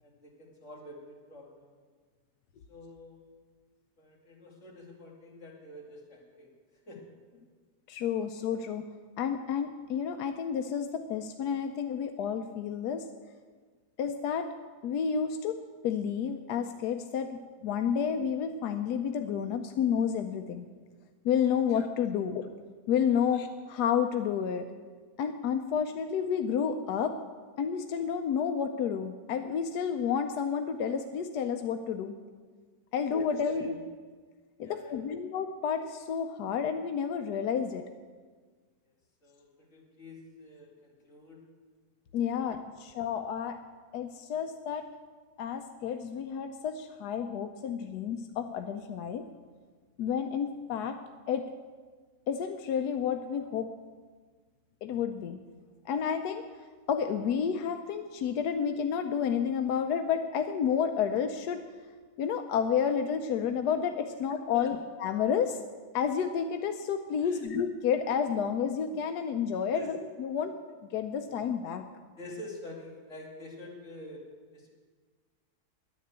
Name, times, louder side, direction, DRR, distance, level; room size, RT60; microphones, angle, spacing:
voice 1, 0.0-1.8 2.7-3.2 4.0-6.5 6.9-7.0 7.3-7.4 33.5-33.8 34.6-35.0 39.2-41.4 64.5-64.7 67.2-67.4 69.7-69.9 72.2-74.2 74.5-74.7, left 1 dB, 50° left, -2 dB, 3.0 m, -47 dB
voice 2, 7.9-8.9 9.2-13.1 14.0-14.5 14.8-15.6 15.8-20.7 21.2-22.5 22.9-24.7 25.2-27.2 27.6-32.2 32.9-33.7 34.6-37.8 42.1-43.6 43.9-44.9 45.4-49.2 50.0-51.0 51.3-51.5 52.3-53.7 54.8-55.4 55.8-56.4 56.9-61.6 62.2-65.6 65.9-70.5 70.9-71.8, left 7 dB, 90° left, 7 dB, 1.2 m, -30 dB
10.5 x 10.5 x 8.2 m, 1.5 s
omnidirectional pair, 1.7 m